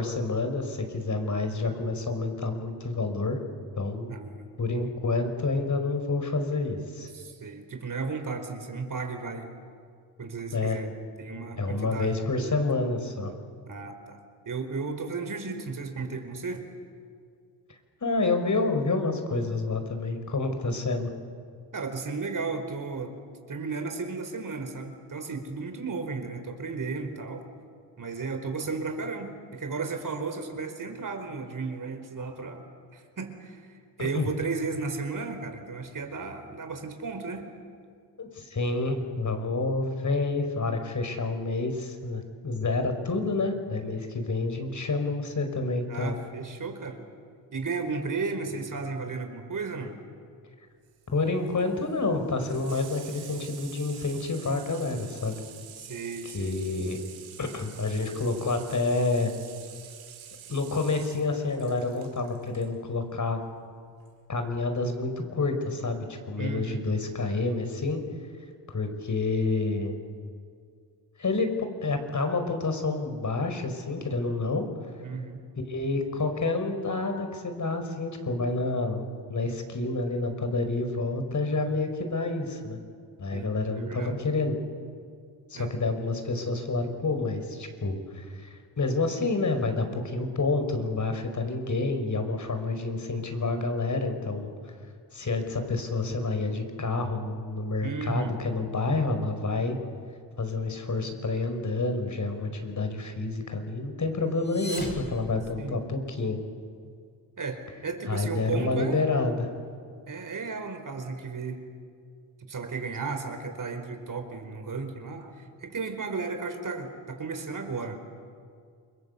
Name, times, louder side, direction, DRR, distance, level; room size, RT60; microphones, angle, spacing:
voice 1, 0.0-3.4 3.8-4.1 4.6-7.1 10.5-10.8 11.6-13.3 18.0-21.1 34.0-34.3 38.2-46.1 51.1-55.4 56.3-57.0 57.4-59.3 60.5-63.4 64.3-68.0 68.7-70.0 71.2-74.7 75.7-82.8 83.2-84.6 85.5-94.5 95.1-99.8 100.4-106.4 108.1-109.5, left 3 dB, 40° left, 7 dB, 5.5 m, -28 dB
voice 2, 7.1-9.5 10.2-12.3 13.7-14.2 14.4-16.7 21.7-23.2 23.5-27.6 28.0-32.6 32.9-37.5 45.9-47.0 47.5-50.0 55.8-56.6 66.4-66.8 75.0-75.4 83.3-84.2 85.5-85.7 97.8-98.4 105.6-105.8 107.4-109.1 110.1-111.6 112.5-118.0, right 4 dB, 45° right, 7 dB, 4.6 m, -34 dB
Water tap faucet / Sink (filling or washing), 50.8-62.7 64.0-64.1, right 10 dB, 85° right, 4.7 m, -48 dB
sound 1, 104.3-106.2, left 1 dB, 20° left, 7.6 m, -39 dB
29.0 x 22.0 x 8.3 m, 2.2 s
supercardioid pair, 60°, 45 cm